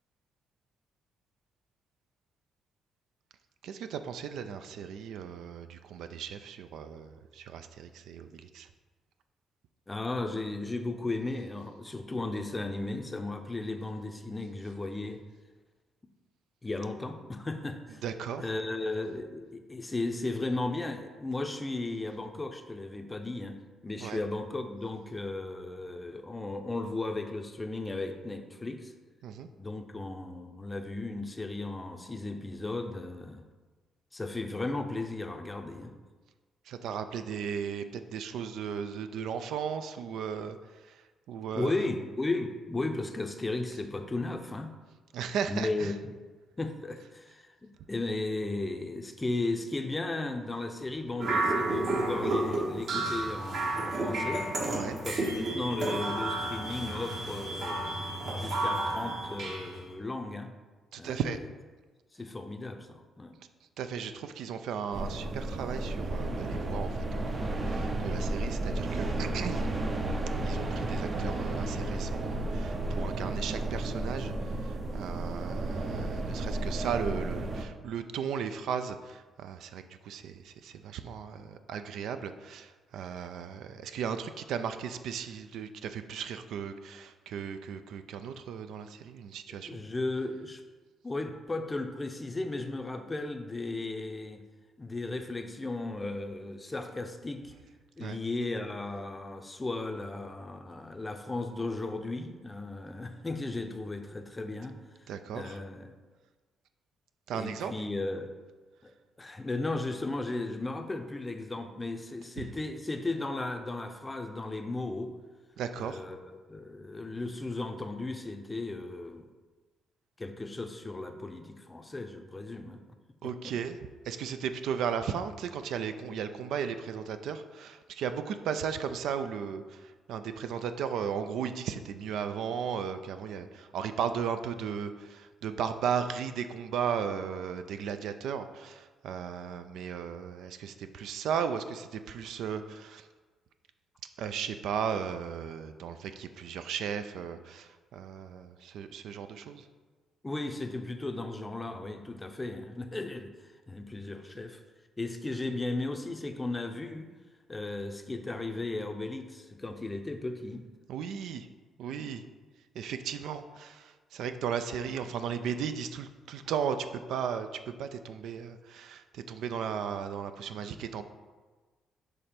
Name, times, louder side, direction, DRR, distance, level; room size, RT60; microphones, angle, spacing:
voice 1, 3.6-8.7 18.0-18.5 24.0-24.2 29.2-29.5 36.7-41.9 45.1-45.9 54.7-55.0 60.9-61.4 63.8-69.7 70.4-89.8 98.0-98.2 105.1-105.6 107.3-107.7 112.4-112.5 115.6-116.0 123.2-123.8 124.0-143.1 144.2-149.7 160.9-161.5 161.8-162.2 162.7-171.0, right 7 dB, 80° right, 9 dB, 0.3 m, -36 dB
voice 2, 9.9-15.2 16.6-18.0 18.4-28.9 29.6-33.4 34.1-35.9 41.5-44.7 45.5-45.9 46.6-54.5 55.0-58.0 58.4-60.5 61.0-61.2 62.1-63.3 89.7-90.6 91.0-94.4 94.8-97.5 98.0-104.8 105.3-105.9 107.3-108.4 108.8-108.9 109.2-115.1 115.8-119.3 120.2-122.8 123.2-123.5 150.2-154.6 155.0-157.1 157.5-160.7, left 2 dB, 20° left, 6 dB, 0.5 m, -35 dB
sound 1, 51.2-59.8, right 2 dB, 60° right, 1.5 m, -31 dB
sound 2, 64.9-77.6, right 2 dB, 40° right, 0.6 m, -33 dB
6.8 x 3.2 x 4.3 m, 1.3 s
cardioid pair, 90°, 0 cm